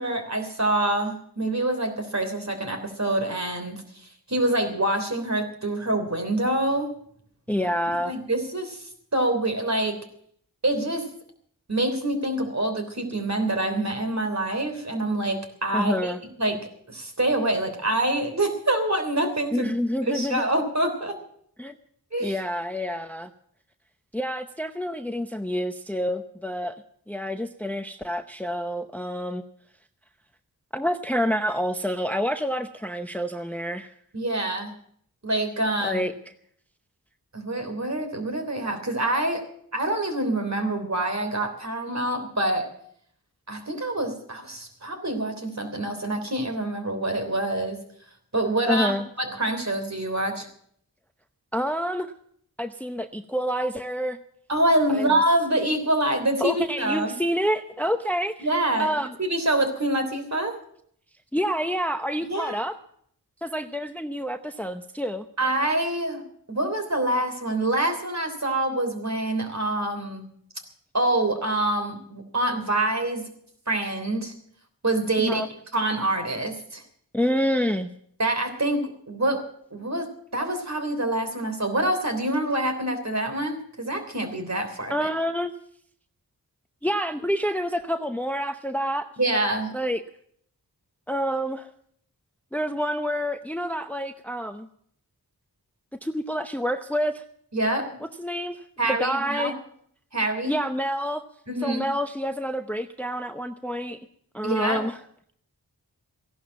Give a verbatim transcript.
I saw maybe it was like the first or second episode, and he was like watching her through her window. Yeah. Like, this is so weird. Like, it just makes me think of all the creepy men that I've met in my life, and I'm like, Uh-huh. I like stay away. Like, I want nothing to do with the show. Yeah, yeah. Yeah, it's definitely getting some used to, but yeah, I just finished that show. Um, I have Paramount also. I watch a lot of crime shows on there. Yeah. Like, um, Like, what what are what do they have? Because I I don't even remember why I got Paramount, but I think I was I was probably watching something else, and I can't even remember what it was. But what um uh-huh. what crime shows do you watch? Um, I've seen The Equalizer. Oh, I I've love the Equalizer, the T V Okay, you've show. seen it? Okay. Yeah, the Um, T V show with Queen Latifah. yeah, yeah. Are you caught Yeah. up? Because like there's been new episodes too. I what was the last one? The last one I saw was when um oh um Aunt Vi's friend was dating Uh-huh. a con artist. Mm. That I think what, what was that was probably the last one I saw. What else? Do you remember what happened after that one? Because that can't be that far back. Um, yeah, I'm pretty sure there was a couple more after that. Yeah. Like, um, there's one where you know that like um the two people that she works with, Yep. what's his name? The Harry, guy. Mel, Yeah, Harry. Mel. So hmm Mel, she has another breakdown at one point. Um, Yeah.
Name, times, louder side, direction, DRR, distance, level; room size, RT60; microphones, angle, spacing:
voice 1, 0.0-3.8 4.3-6.9 8.0-10.0 10.6-11.1 11.7-16.1 16.4-16.6 16.9-19.7 20.1-21.1 22.1-22.4 34.1-34.7 35.2-36.0 37.3-39.4 39.7-42.7 43.5-47.8 48.3-50.5 54.5-57.1 58.4-60.5 62.3-62.6 65.4-66.2 66.5-70.3 70.9-73.3 73.7-74.3 74.8-75.5 75.7-76.8 78.2-78.8 79.1-79.4 79.7-85.1 89.2-89.7 97.5-98.0 98.8-99.5 100.1-100.5 101.5-101.8 104.4-104.8, right 1 dB, 45° right, 6 dB, 3.3 m, -26 dB
voice 2, 7.5-8.1 15.7-16.2 19.5-20.5 21.6-21.7 22.2-23.3 24.1-26.8 27.1-29.4 30.7-33.9 35.8-36.1 48.7-49.0 51.5-52.1 52.6-54.2 54.9-55.1 56.4-58.5 58.8-59.1 61.3-62.8 63.4-65.3 75.2-75.5 77.1-77.9 84.9-85.5 86.8-89.1 89.7-90.0 91.1-91.7 92.5-94.7 96.0-97.2 98.2-99.5 100.4-101.2 101.6-104.0 104.3-105.0, equal, 5° left, 8 dB, 0.7 m, -28 dB
15.5 x 11.5 x 7.3 m, 0.66 s
wide cardioid pair, 60°, 38 cm